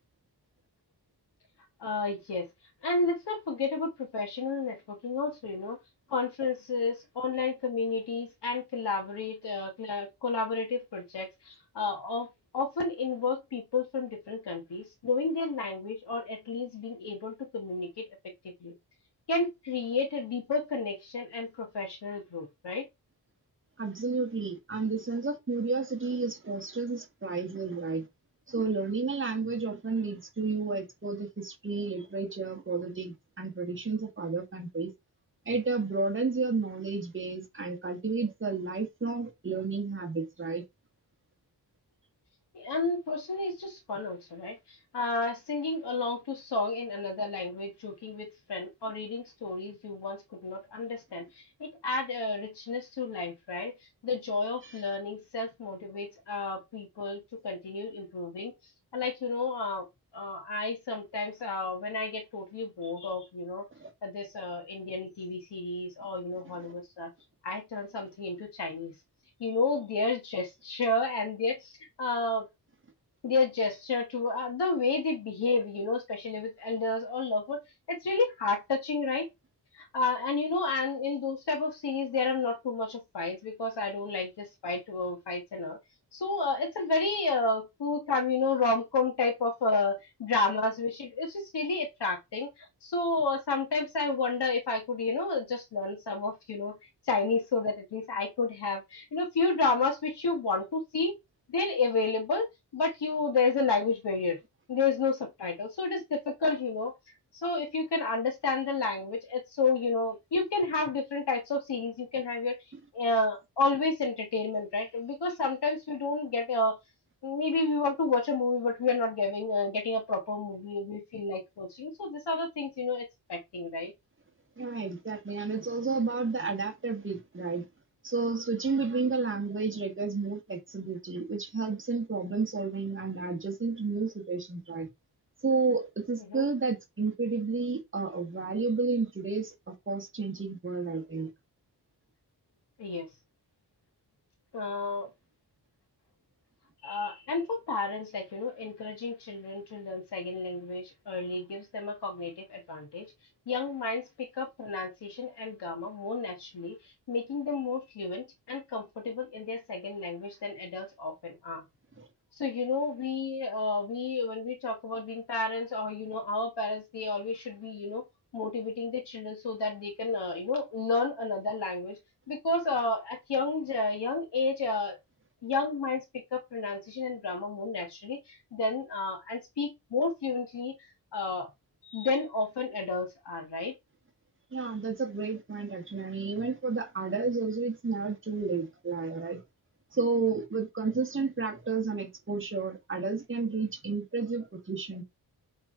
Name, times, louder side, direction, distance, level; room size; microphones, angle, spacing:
voice 1, 1.8-2.5 2.8-5.8 6.1-12.3 12.5-18.1 18.4-18.7 19.3-22.8 42.5-53.7 54.0-58.5 58.9-59.9 60.1-63.7 64.0-67.1 67.4-68.9 69.4-72.5 73.2-77.6 77.9-79.3 79.7-85.8 86.1-96.8 97.0-101.2 101.5-104.4 104.7-106.9 107.3-112.6 112.9-116.8 117.2-123.9 136.3-136.5 142.8-143.1 144.5-145.1 146.8-153.1 153.5-161.6 162.3-168.0 168.3-172.0 172.3-175.0 175.4-180.7 181.1-181.5 181.8-183.7, left 3 dB, 85° left, 1.5 m, -31 dB
voice 2, 23.8-28.1 28.5-34.9 35.4-40.6 63.8-63.9 66.6-66.7 124.6-127.6 128.0-134.9 135.4-141.3 162.0-162.1 184.5-189.4 189.9-195.0, right 4 dB, 30° right, 1.5 m, -31 dB
7.4 x 3.7 x 4.3 m
wide cardioid pair, 175°, 40 cm